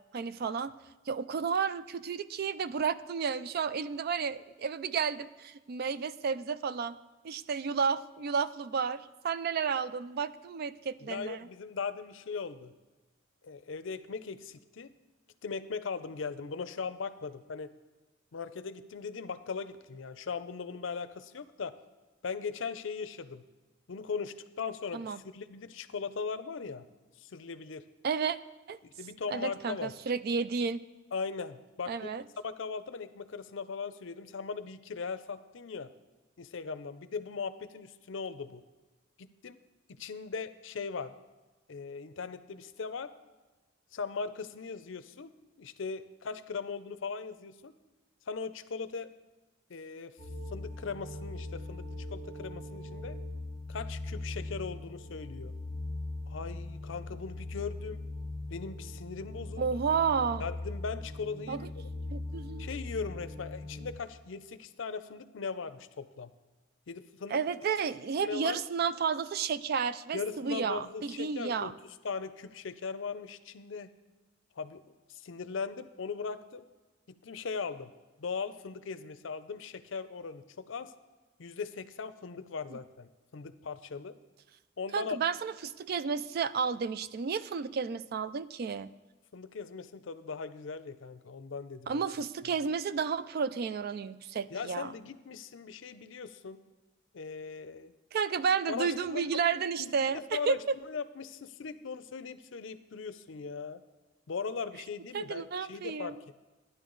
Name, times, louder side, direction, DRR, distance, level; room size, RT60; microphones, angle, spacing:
voice 1, 0.1-0.7 1.1-7.0 7.2-11.4 24.9-25.2 28.0-28.4 28.7-28.8 29.3-30.8 31.9-32.2 59.6-60.4 61.5-61.6 62.1-62.7 67.3-71.7 84.9-88.9 91.9-94.9 98.1-100.2 100.5-100.6 105.1-106.2, right 6 dB, 50° right, 15 dB, 0.3 m, -32 dB
voice 2, 11.0-12.7 13.4-14.9 15.4-17.7 18.3-21.8 22.2-23.4 23.9-26.8 27.2-27.8 28.8-29.9 31.1-32.2 32.4-35.9 36.4-38.6 39.2-39.6 39.9-41.2 41.7-43.1 43.9-45.3 45.6-47.7 48.3-49.1 49.7-50.1 50.5-53.2 53.7-55.5 56.3-58.0 58.5-59.8 60.4-61.9 62.6-66.3 66.9-67.4 68.2-68.6 70.1-71.8 72.0-73.9 74.6-74.8 75.1-76.6 77.1-77.9 78.2-80.9 81.4-84.2 84.8-85.2 89.3-92.0 94.5-96.6 97.1-97.9 98.7-99.3 99.8-103.8 104.3-106.2, left 5 dB, 75° left, 12 dB, 0.5 m, -39 dB
sound 1, 50.2-63.9, left 2 dB, 75° right, 3.2 m, -40 dB
12.5 x 10.0 x 3.9 m, 1.2 s
head